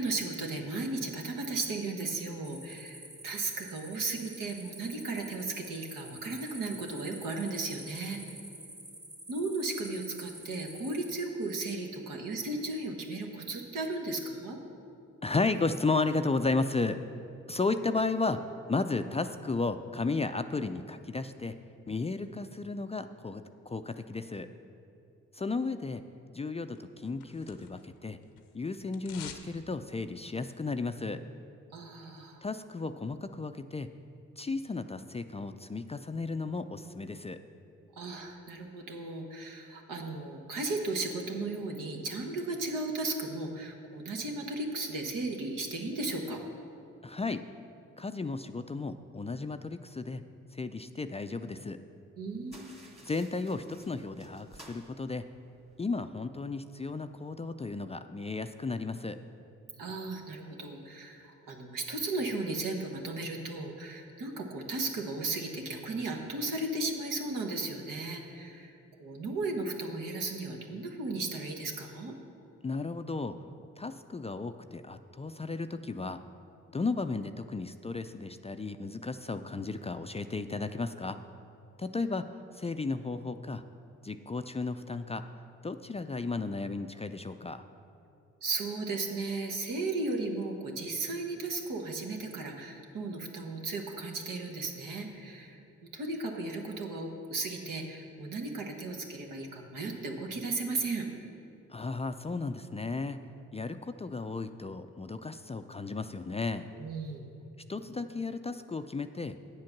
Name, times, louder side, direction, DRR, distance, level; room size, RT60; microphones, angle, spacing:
voice 1, 0.0-8.2 9.3-14.6 31.7-32.4 37.9-46.4 52.2-52.8 59.8-72.1 88.4-95.6 95.9-101.1 106.7-107.3, right 3 dB, 75° right, 2 dB, 1.3 m, -35 dB
sound 1, 2.4-11.1, right 1 dB, 45° right, 2.6 m, -48 dB
voice 2, 15.2-17.0 17.5-21.6 21.9-24.5 25.3-26.0 26.3-28.2 28.5-31.2 32.4-33.9 34.4-37.4 47.0-47.4 48.0-50.2 50.5-51.8 53.0-55.2 55.8-59.2 72.6-73.4 73.8-76.2 76.7-81.2 81.8-83.6 84.0-85.2 85.6-87.6 101.7-103.2 103.5-106.7 107.7-109.4, left 3 dB, 20° left, 9 dB, 0.4 m, -34 dB
sound 2, 26.7-28.0 28.2-29.5 29.8-29.9, left 8 dB, 85° left, 0.7 m, -48 dB
Paper basket, 52.5-55.9, right 1 dB, 20° right, 1.8 m, -55 dB
8.5 x 7.6 x 5.9 m, 2.6 s
supercardioid pair, 50°, 33 cm